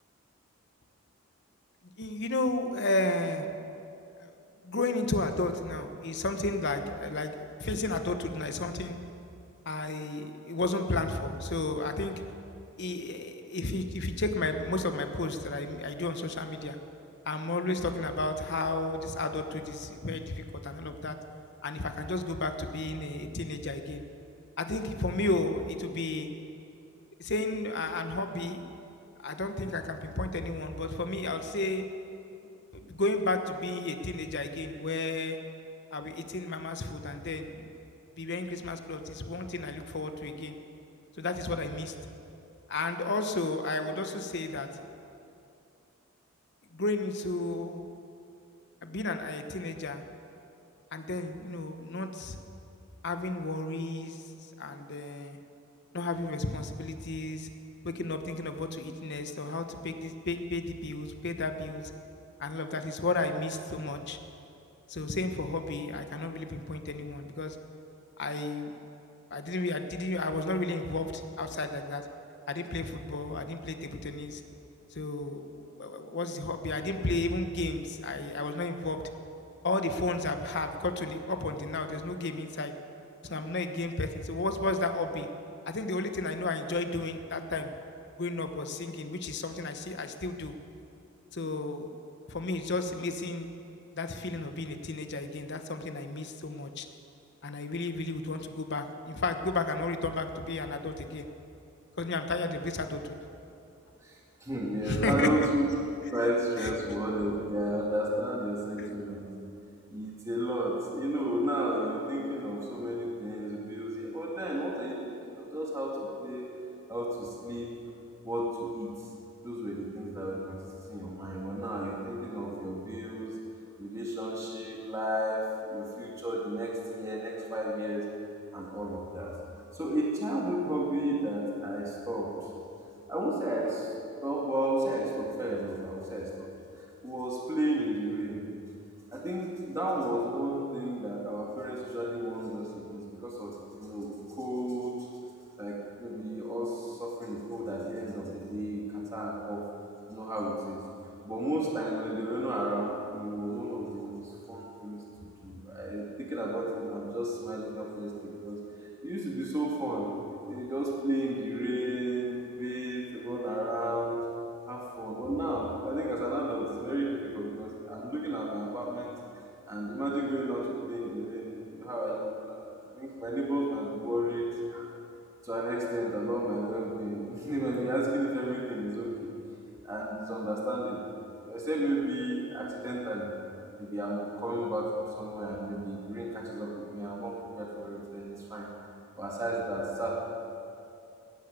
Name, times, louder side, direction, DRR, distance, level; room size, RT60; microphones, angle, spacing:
voice 1, 2.0-3.5 4.6-9.0 9.6-12.1 12.8-16.8 17.3-21.2 21.6-24.0 24.6-26.3 27.2-28.6 29.2-31.8 32.7-35.4 35.9-37.7 38.2-40.5 41.2-41.9 42.7-44.7 46.7-47.8 48.8-50.0 50.9-52.4 53.0-54.3 54.6-55.4 55.9-57.5 57.8-61.9 62.4-64.2 64.9-67.6 68.2-68.7 69.3-72.0 72.5-74.4 74.9-79.0 79.6-82.7 83.2-85.3 85.7-87.7 88.2-90.5 91.3-91.9 92.3-93.5 94.0-96.9 97.4-101.3 102.0-103.2 104.9-105.3 106.6-106.9 108.8-108.9, left 2 dB, 55° left, 7 dB, 1.1 m, -33 dB
voice 2, 104.4-105.7 106.1-109.3 109.9-116.5 116.9-117.7 118.2-119.0 119.4-120.6 120.9-123.4 123.8-128.1 128.5-129.3 129.7-132.3 133.1-133.9 134.2-136.5 137.0-138.4 139.1-145.1 145.6-149.6 150.1-150.8 151.2-158.6 159.0-160.1 160.5-164.3 164.7-169.1 169.7-175.0 175.4-179.3 179.8-183.3 183.8-188.7 189.2-190.1, right 1 dB, 15° right, -4 dB, 2.2 m, -33 dB
17.5 x 14.0 x 5.3 m, 2.6 s
head